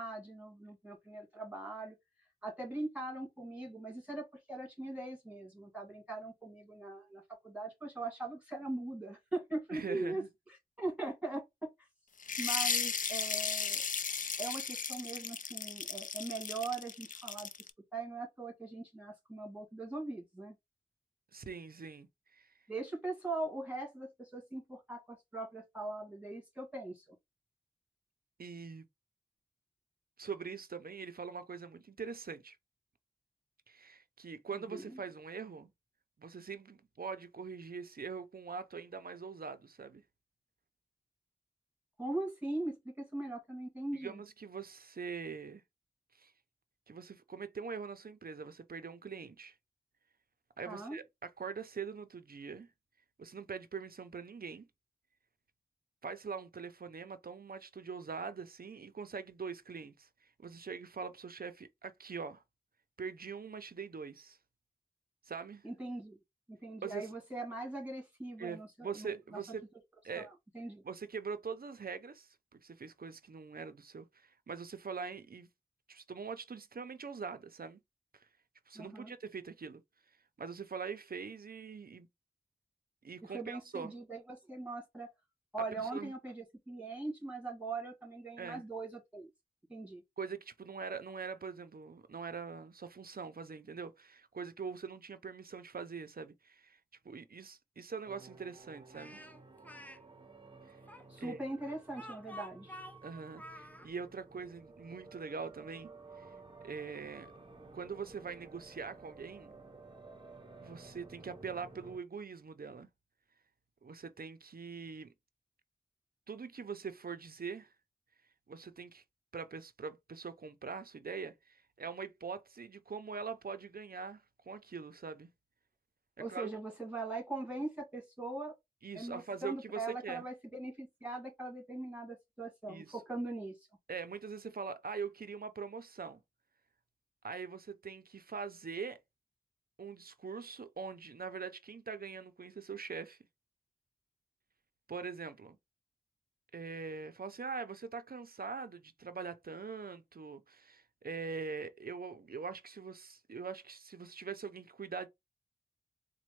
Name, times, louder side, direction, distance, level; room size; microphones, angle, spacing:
voice 1, 0.0-2.0 2.4-10.2 10.5-11.4 12.4-13.8 14.4-20.5 22.7-27.1 34.7-35.0 42.0-44.2 50.7-51.0 65.6-66.2 66.5-69.1 70.1-70.8 78.7-79.1 83.2-85.1 85.5-89.3 89.7-90.0 101.1-102.8 126.2-128.5 128.9-133.7, right 2 dB, 10° right, 2.0 m, -41 dB
voice 2, 9.7-10.3 21.3-22.5 28.4-28.8 30.2-32.6 33.7-35.7 36.2-40.0 43.9-45.6 46.2-46.3 46.9-49.5 50.6-52.7 53.2-54.7 56.0-62.4 63.0-64.4 65.3-65.7 66.8-67.1 68.4-69.7 70.0-70.3 70.8-75.5 75.9-77.8 78.2-78.3 78.7-79.8 80.4-82.1 83.0-84.0 85.7-86.1 88.4-88.6 90.2-96.8 97.0-99.2 100.7-100.8 101.2-101.4 103.0-105.9 106.2-106.3 106.6-107.3 107.7-109.5 110.6-112.9 113.8-115.1 116.3-117.7 118.5-119.0 119.3-125.3 126.3-126.5 128.8-130.2 132.7-133.0 133.9-136.2 137.2-139.0 139.8-143.2 144.9-145.6 146.5-155.1, right 5 dB, 65° right, 0.5 m, -43 dB
sound 1, 12.2-17.7, left 5 dB, 55° left, 0.4 m, -35 dB
sound 2, 98.0-112.0, right 3 dB, 30° right, 0.8 m, -55 dB
Speech, 98.9-100.0 100.9-103.9, equal, 10° left, 0.6 m, -50 dB
4.1 x 2.1 x 3.1 m
wide cardioid pair, 65°, 16 cm